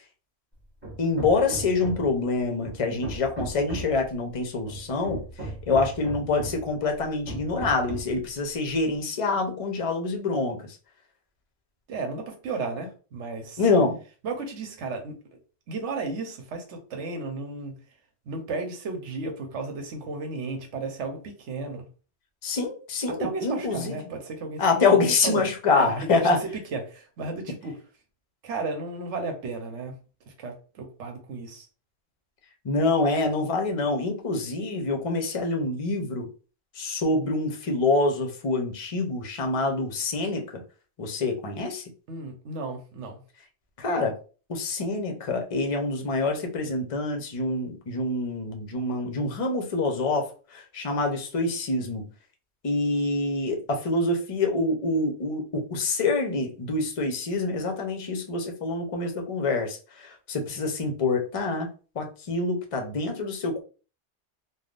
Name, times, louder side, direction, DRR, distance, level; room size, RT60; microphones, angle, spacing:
Hammer, 0.8-2.2 2.6-4.0 4.7-6.7 7.3-8.2, right 1 dB, 10° right, 1.3 m, -37 dB
voice 1, 1.0-10.8 13.6-14.0 22.4-24.0 24.6-26.4 32.6-36.3 36.7-40.6 41.0-41.8 43.8-44.2 44.5-52.1 52.6-61.7 61.9-63.6, left 3 dB, 40° left, 3 dB, 0.6 m, -26 dB
voice 2, 11.9-13.6 14.2-15.2 15.7-17.8 18.3-21.9 23.2-24.8 25.2-27.8 28.4-29.9 30.3-31.7 42.1-43.2, right 3 dB, 90° right, 4 dB, 1.1 m, -34 dB
3.4 x 2.3 x 2.4 m, 0.36 s
omnidirectional pair, 1.2 m